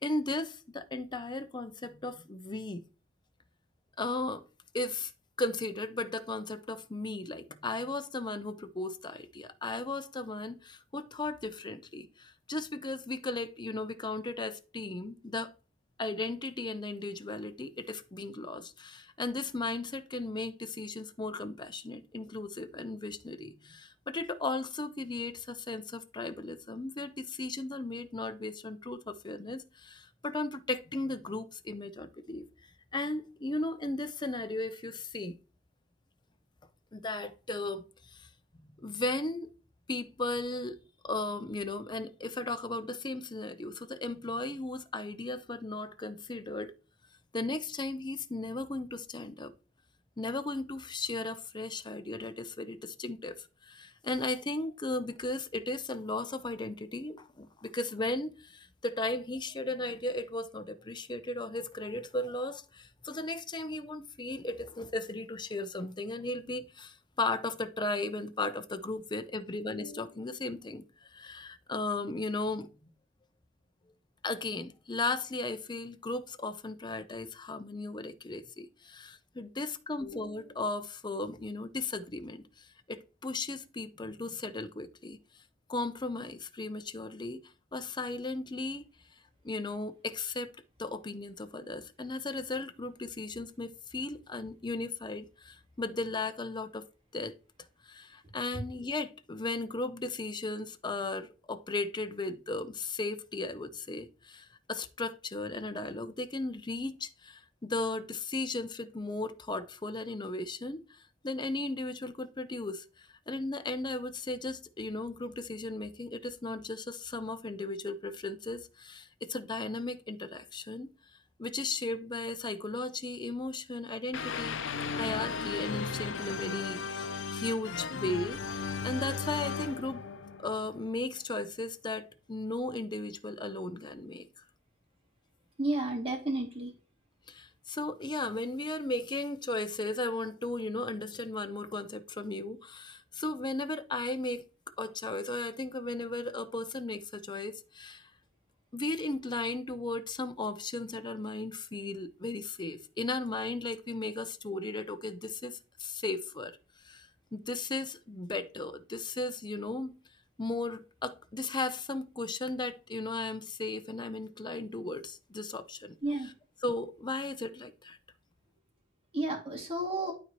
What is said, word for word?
In this, the entire concept of we uh, is considered, but the concept of me, like I was the one who proposed the idea, I was the one who thought differently. Just because we collect, you know, we count it as team, the identity and the individuality, it is being lost. And this mindset can make decisions more compassionate, inclusive, and visionary. But it also creates a sense of tribalism where decisions are made not based on truth or fairness, but on protecting the group's image or belief. And you know, in this scenario, if you see that uh, when people, um, you know, and if I talk about the same scenario, so the employee whose ideas were not considered, the next time he's never going to stand up, never going to share a fresh idea that is very distinctive. And I think uh, because it is a loss of identity, because when the time he shared an idea, it was not appreciated or his credits were lost. So the next time he won't feel it is necessary to share something, and he'll be part of the tribe and part of the group where everyone is talking the same thing. Um, you know, Again, lastly, I feel groups often prioritize harmony over accuracy. The discomfort of um, you know disagreement, it pushes people to settle quickly, compromise prematurely, or silently, you know, accept the opinions of others. And as a result, group decisions may feel ununified, but they lack a lot of depth. And yet, when group decisions are operated with um, safety, I would say, a structure and a dialogue, they can reach the decisions with more thoughtful and innovation than any individual could produce. And in the end, I would say just, you know, group decision making, it is not just a sum of individual preferences, it's a dynamic interaction which is shaped by psychology, emotion, identity, hierarchy, and instinct in a very huge way. And that's why I think group uh, makes choices that no individual alone can make. Yeah, definitely. So yeah, when we are making choices, I want to, you know, understand one more concept from you. So whenever I make a choice, or I think whenever a person makes a choice, we're inclined towards some options that our mind feel very safe. In our mind, like we make a story that okay, this is safer, this is better, this is, you know, more uh, this has some cushion that, you know, I am safe and I'm inclined towards this option. Yeah. So why is it like that? Yeah, so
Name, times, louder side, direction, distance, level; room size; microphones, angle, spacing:
voice 1, 0.0-2.8 4.0-4.4 4.7-5.1 5.4-15.5 16.0-32.4 32.9-35.4 36.9-37.9 38.1-38.3 38.6-39.5 39.9-46.7 47.3-49.5 50.2-70.8 71.1-72.7 74.2-85.2 85.7-88.9 89.4-90.5 90.8-96.9 97.1-97.4 97.8-111.0 111.2-120.9 121.4-124.6 124.9-130.0 130.4-134.4 137.3-137.4 137.7-144.4 144.8-148.1 148.7-156.6 156.8-159.9 160.4-166.3 166.6-168.0, left 2 dB, 25° left, 0.7 m, -36 dB
sound 1, 124.1-131.1, left 5 dB, 85° left, 0.6 m, -36 dB
voice 2, 135.6-136.7 166.0-166.3 169.1-170.1, right 2 dB, 30° right, 2.5 m, -32 dB
12.0 x 4.1 x 3.0 m
head